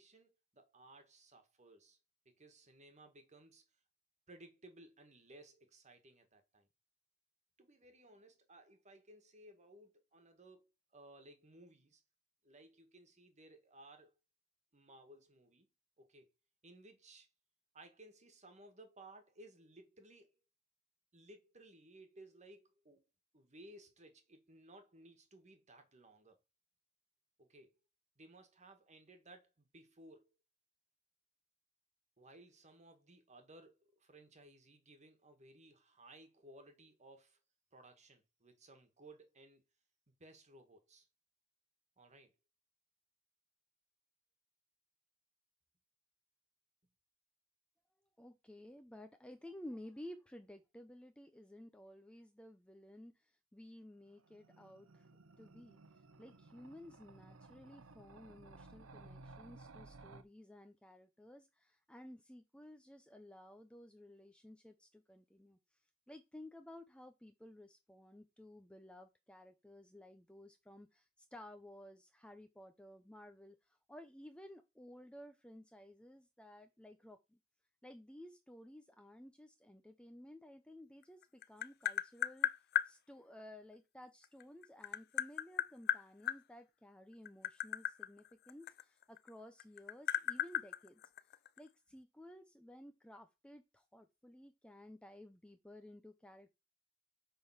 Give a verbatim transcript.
the art suffers because cinema becomes predictable and less exciting at that time. To be very honest, uh, if I can say about another uh, like movies, like you can see there are Marvel's movie, okay, in which I can see some of the part is literally literally it is like o- way stretch, it not needs to be that longer. Okay, they must have ended that before, while some of the other franchisee giving a very high quality of production with some good and best robots. All right. Okay, but I think maybe predictability isn't always the villain we make it out to be. Like humans naturally form emotional connections to stories and characters, and sequels just allow those relationships to continue. Like, think about how people respond to beloved characters like those from Star Wars, Harry Potter, Marvel, or even older franchises that like Rocky. Like these stories aren't just entertainment, I think they just become cultural sto- uh, like touchstones and familiar companions that carry emotional significance across years, even decades. Like sequels when crafted thoughtfully can dive deeper into character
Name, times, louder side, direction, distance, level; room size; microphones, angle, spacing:
voice 1, 0.0-2.0 2.3-3.6 4.3-6.7 7.6-12.0 12.4-14.1 14.7-15.7 16.0-16.3 16.6-17.3 17.7-20.3 21.1-23.0 23.3-26.4 27.4-27.7 28.2-30.3 32.2-37.4 37.7-39.6 40.1-41.1 42.0-42.3, right 1 dB, 35° right, 1.6 m, -60 dB
voice 2, 48.2-55.1 55.4-55.8 56.2-65.6 66.1-77.4 77.8-82.5 82.8-91.0 91.6-96.5, left 1 dB, 5° left, 0.6 m, -55 dB
sound 1, 54.0-60.2, right 3 dB, 75° right, 0.8 m, -57 dB
Tap, 81.0-82.9 84.2-86.4 87.1-89.3 89.6-91.6, left 11 dB, 50° left, 0.4 m, -36 dB
7.7 x 3.8 x 5.7 m
head